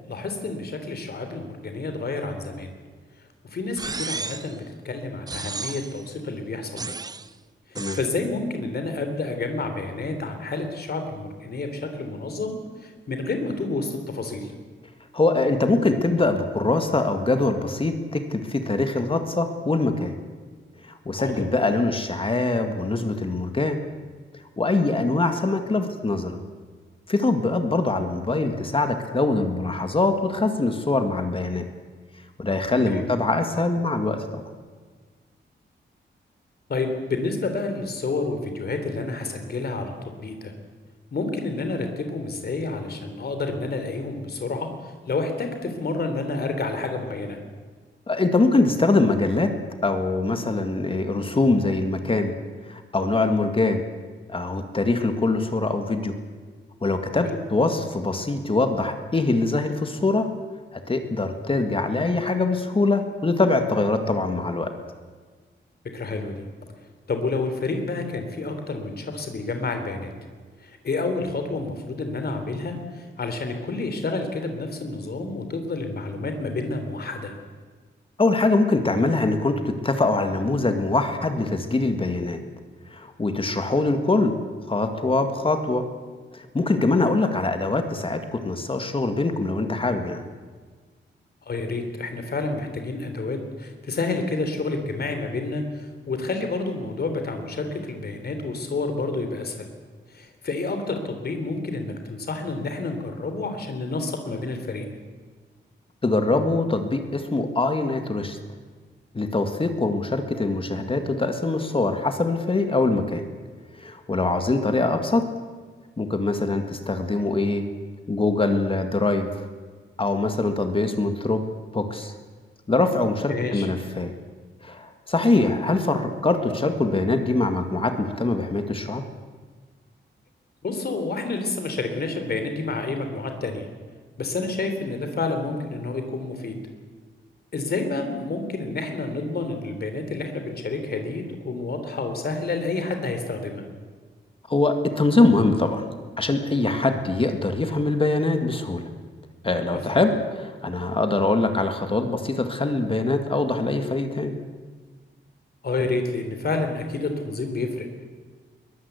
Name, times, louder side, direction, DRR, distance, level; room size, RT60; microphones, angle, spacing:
voice 1, 0.1-2.7 3.4-7.0 7.7-14.5 21.2-21.4 32.9-33.1 36.7-40.5 41.1-47.4 57.2-57.4 65.9-66.5 67.1-70.1 70.6-77.3 91.4-99.7 100.1-104.9 123.3-123.7 130.6-133.7 134.2-136.6 137.5-143.6 149.9-150.0 155.6-158.0, left 3 dB, 55° left, 7 dB, 3.6 m, -29 dB
Synth Power Change, 3.8-4.6 5.3-6.0 6.8-7.3 7.7-8.1, right 3 dB, 20° right, 0.6 m, -33 dB
voice 2, 15.1-20.1 20.9-23.8 24.6-26.4 27.1-31.7 32.4-34.4 48.1-49.5 49.8-52.3 52.7-53.8 54.3-56.2 56.8-60.3 60.7-64.7 78.2-82.4 82.9-84.4 84.7-85.8 86.3-90.2 106.0-108.4 109.1-113.2 113.8-115.2 116.0-117.6 118.1-119.3 120.0-121.4 121.7-122.1 122.7-124.1 124.6-129.0 144.5-145.8 146.2-148.9 149.4-154.4, left 2 dB, 30° left, 7 dB, 1.9 m, -23 dB
22.0 x 20.5 x 8.2 m, 1.5 s
wide cardioid pair, 160°, 19 cm